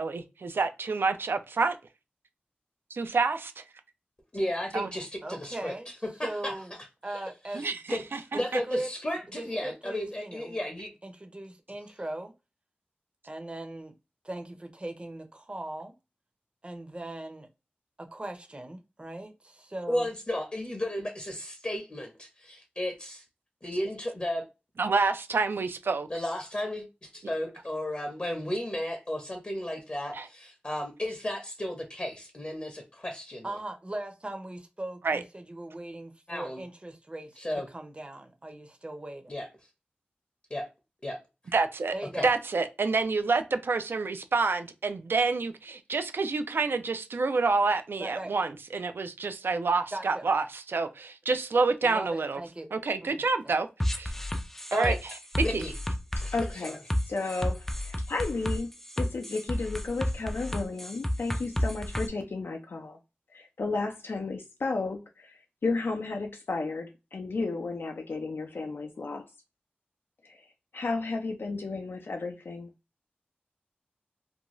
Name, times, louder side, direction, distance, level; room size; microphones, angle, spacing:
voice 1, 0.0-1.8 2.9-3.6 4.7-4.9 7.5-8.4 24.8-26.1 30.1-30.3 35.0-35.2 41.5-41.9 42.2-52.4 52.7-53.7 53.9-54.1 54.7-55.0 55.4-55.6, right 4 dB, 80° right, 0.4 m, -28 dB
voice 2, 4.3-5.8 6.2-6.5 7.1-7.2 7.9-8.0 8.3-10.9 19.9-23.2 23.6-24.4 26.1-33.6 36.3-36.6 37.4-37.7 39.3-39.5 40.5-40.7 41.0-41.2 42.1-42.3 54.7-55.0 55.4-55.7 56.2-56.3 56.6-56.8, left 1 dB, 35° left, 0.7 m, -34 dB
voice 3, 5.2-5.9 6.2-6.7 7.0-7.6 8.3-8.9 9.4-10.6 11.0-12.3 13.2-13.9 14.2-15.9 16.6-17.5 18.1-20.1 33.4-37.4 37.7-39.2 41.9-42.3 48.0-48.3 49.9-50.2 51.8-52.7 53.0-53.5, right 1 dB, 30° right, 0.6 m, -39 dB
sound 1, 53.8-62.1, equal, 10° left, 0.3 m, -31 dB
voice 4, 56.2-56.8 57.1-58.7 59.0-63.0 63.3-69.3 70.2-70.5 70.7-72.7, left 3 dB, 80° left, 0.4 m, -33 dB
2.6 x 2.3 x 3.0 m
wide cardioid pair, 70°, 4 cm